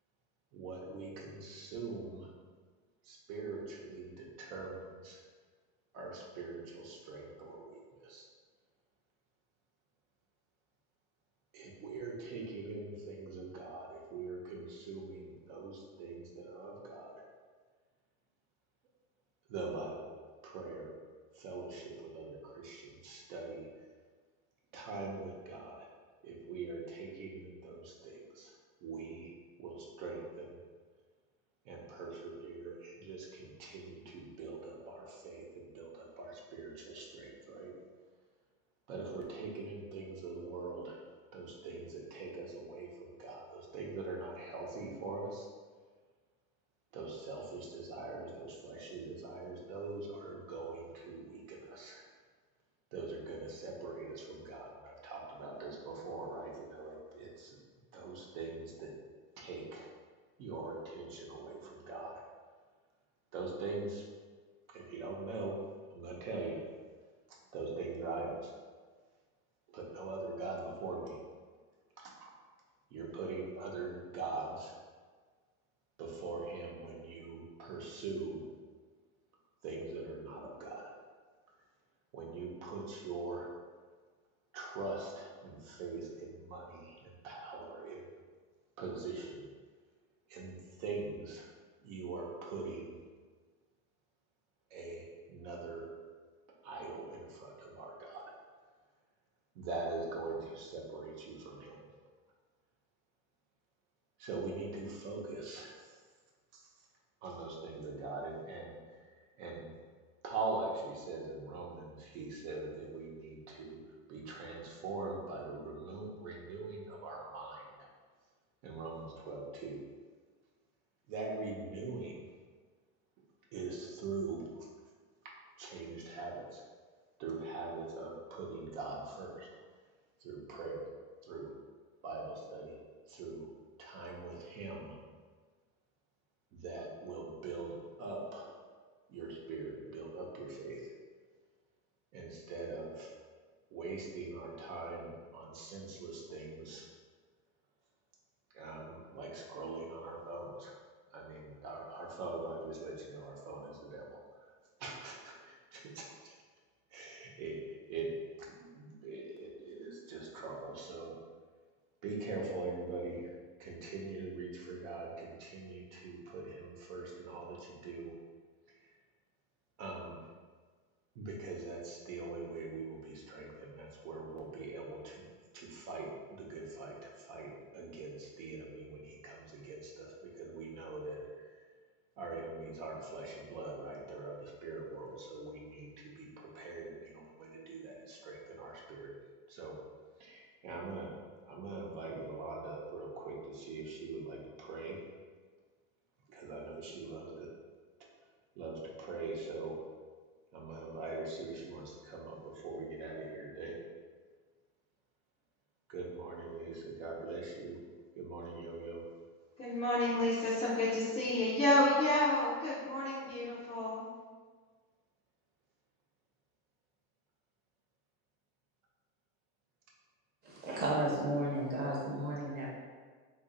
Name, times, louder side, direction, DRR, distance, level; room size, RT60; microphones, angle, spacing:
voice 1, 0.5-2.3 3.0-5.2 5.9-8.3 11.5-17.2 19.5-20.2 20.4-20.9 21.3-23.7 24.7-25.9 26.2-29.3 29.6-30.6 31.6-37.7 38.9-41.0 41.3-45.5 46.9-52.1 52.9-57.6 57.9-58.9 59.4-59.9 60.4-62.1 63.3-64.0 64.7-65.6 65.9-66.6 67.3-68.5 69.7-71.2 72.0-72.3 72.9-74.7 76.0-78.4 79.6-80.9 82.1-83.5 84.5-88.0 88.8-89.4 90.3-91.5 91.8-93.0 94.7-95.9 96.6-98.2 99.5-101.8 104.2-106.0 106.5-106.7 107.2-109.7 110.2-113.8 114.1-117.9 118.6-119.8 121.1-122.2 123.5-124.7 125.6-126.6 127.2-129.5 130.2-130.8 131.2-131.5 132.0-132.7 133.1-133.5 133.8-134.9 136.5-138.5 139.1-140.9 142.1-143.1 143.7-146.8 148.5-150.7 151.1-154.5 154.8-156.3 156.9-158.1 158.4-161.2 162.0-163.3 163.6-168.1 168.8-168.9 169.8-170.3 171.1-175.2 175.5-181.6 182.2-189.1 189.5-189.8 190.2-191.1 191.5-195.0 196.3-197.5 198.5-199.8 200.5-203.8 205.9-207.8 208.2-209.0, right 3 dB, 75° right, -1 dB, 0.9 m, -43 dB
voice 2, 209.6-214.0, left 1 dB, 15° left, -8 dB, 0.4 m, -30 dB
voice 3, 220.4-222.7, right 1 dB, 25° right, -4 dB, 0.8 m, -33 dB
2.7 x 2.6 x 3.7 m, 1.5 s
supercardioid pair, 145°, 42 cm